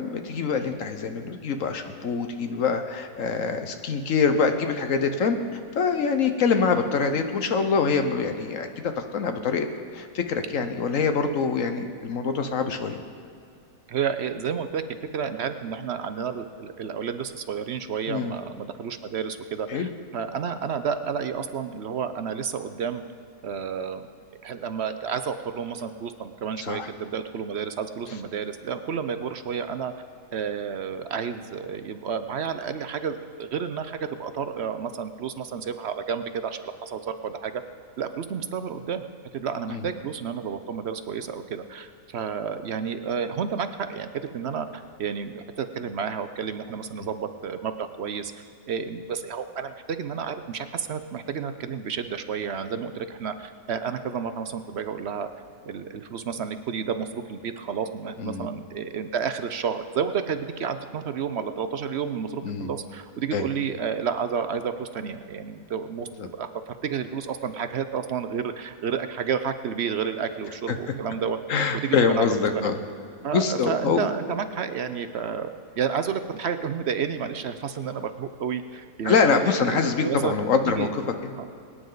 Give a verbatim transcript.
تجيبي بقى اللي أنتِ عايزاه منه، تجيبي بقى شامبو، تجيبي بقى آآ skin care بقى، تجيبي الحاجات ديّة فاهم؟ فيعني اتكلم معاها بالطريقة ديّة وإن شاء الله وهي م يعني أكيد هتقتنع بطريقة فكرك يعني، والّا هي برضه يعني الموضوع ده صعب شوية؟ هي ي زي ما قُلت لك الفكرة أنت عارف إن إحنا عندنا ال ال الأولاد لسه صغيرين شوية إمم، ما ما دخلوش مدارس وكده، حلو، فأنا أنا ده قلقي أصلًا اللي هو أنا لسه قدّام آآ ح لمّا عايز أوفّر لهم مثلًا فلوس لمّا كمان شوية كده صح، يبدأوا يدخلوا مدارس، عايز فلوس المدارس، لأ كل أمّا يكبروا شوية أنا آآ عايز يبقى معايا على الأقل حاجة غير إنها حاجة تبقى طارئة مثلًا فلوس مثلًا سايبها على جنب كده عشان لو حصل ظرف والّا حاجة، لأ فلوس للمستقبل قدّام، حتّة لأ أنا إمم، محتاج فلوس إن أنا أضبّط لهم مدارس كويسة أو كده. فيعني آآ هو أنت معاك حق يعني حتّة إن أنا يعني محتاج أتكلّم معاها وأتكلّم إن إحنا مثلًا نضبّط مبلغ كويس، آآ بس هو أنا محتاج إن أنا عارف مش عارف حاسس إن أنا محتاج إن أنا أتكلّم بشِدّة شوية، يعني زي ما قُلت لك إحنا أ أنا كذا مرّة مثلًا كنت باجي أقول لها ال الفلوس مثلًا خُدي ده مصروف البيت خلاص م إمم، مثلًا آآ ده آخر الشهر، زي ما قُلت لك كانت بتيجي عند اتناشر يوم والّا تلتاشر يوم المصروف إمم، يخلص وتيجي تقول أيوه، لي آآ لأ عايزة عايزة فلوس تانية، يعني تبُص بالضبط، تبقى ف فبتجهد الفلوس أصلًا حاجات أصلًا غير غير حاجة حاجة البيت، غير الأكل والشرب والكلام دوّة، وتيجي تقول فاهم أنا عايزة فلوس قصدك تانية. آه، ف بُص هو فأنت هو أنت معاك حق يعني ف يعني عايز أقول لك كنت حاجة كمان مضايقاني معلش أنا حاسس إن أنا مخنوق أوي، لا، لأ، يعني بُص أنا حاسس بيك مثلًا طبعًا ومقدّر بتيجي موقفك يعني. آه.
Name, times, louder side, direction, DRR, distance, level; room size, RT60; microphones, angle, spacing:
voice 1, 0.0-8.7 9.1-9.7 9.9-13.0 18.1-18.3 19.7-19.9 26.6-26.9 39.7-39.9 58.2-58.5 62.4-62.7 63.3-63.4 66.2-66.3 70.7-70.8 71.5-72.8 73.3-74.1 79.0-81.3, left 5 dB, 60° left, 7 dB, 1.3 m, -25 dB
voice 2, 13.9-14.8 15.1-23.0 23.4-24.0 24.4-29.9 30.3-37.6 38.0-39.0 39.3-44.1 44.3-48.3 48.7-55.3 55.6-66.1 66.4-71.4 71.8-72.7 73.2-75.5 75.8-80.3 80.6-80.9 81.4-81.5, right 7 dB, 60° right, 9 dB, 0.7 m, -31 dB
23.0 x 9.7 x 3.9 m, 2.5 s
omnidirectional pair, 1.6 m